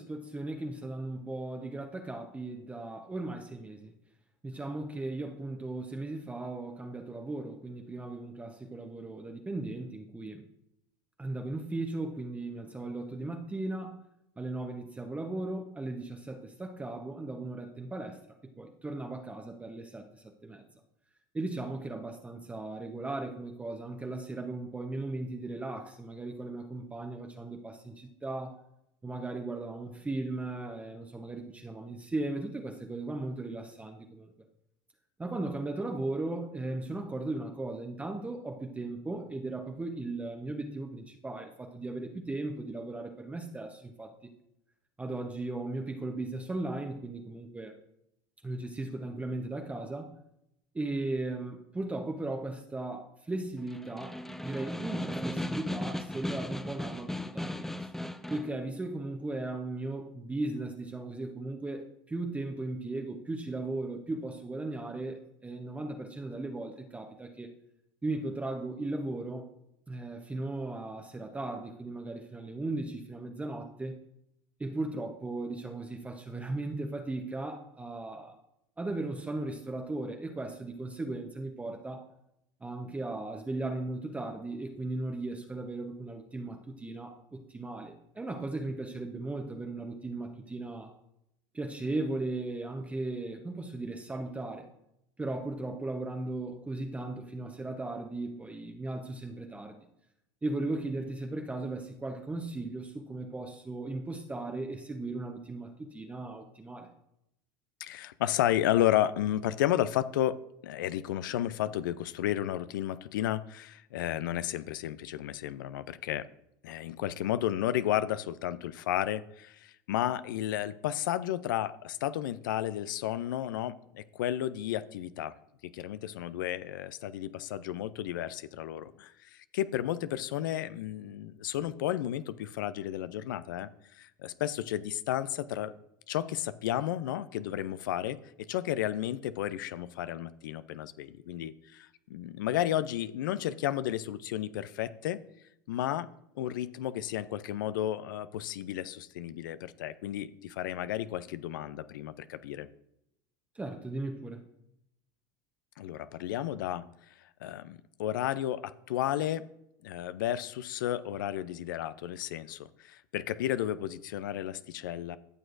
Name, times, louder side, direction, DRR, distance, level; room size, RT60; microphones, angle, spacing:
voice 1, 0.0-3.9 4.4-10.4 11.2-14.0 14.4-18.2 18.6-20.6 21.3-28.6 29.0-34.3 35.2-44.3 45.0-47.7 48.4-50.1 50.7-57.7 58.3-67.5 68.0-69.5 69.9-74.0 74.6-78.4 78.8-82.1 82.6-90.9 91.5-94.7 95.2-99.8 100.4-106.9 153.5-154.4, right 2 dB, 15° right, 3 dB, 0.8 m, -37 dB
Snare drum, 53.6-58.6, left 1 dB, 5° left, 0.5 m, -36 dB
voice 2, 107.8-110.4 110.6-116.3 116.6-125.3 125.7-135.7 136.1-145.2 145.7-146.1 146.4-152.7 155.8-156.8 157.4-159.4 159.8-165.2, left 12 dB, 90° left, 15 dB, 0.4 m, -32 dB
14.0 x 6.4 x 2.6 m, 0.78 s
supercardioid pair, 100°, 10 cm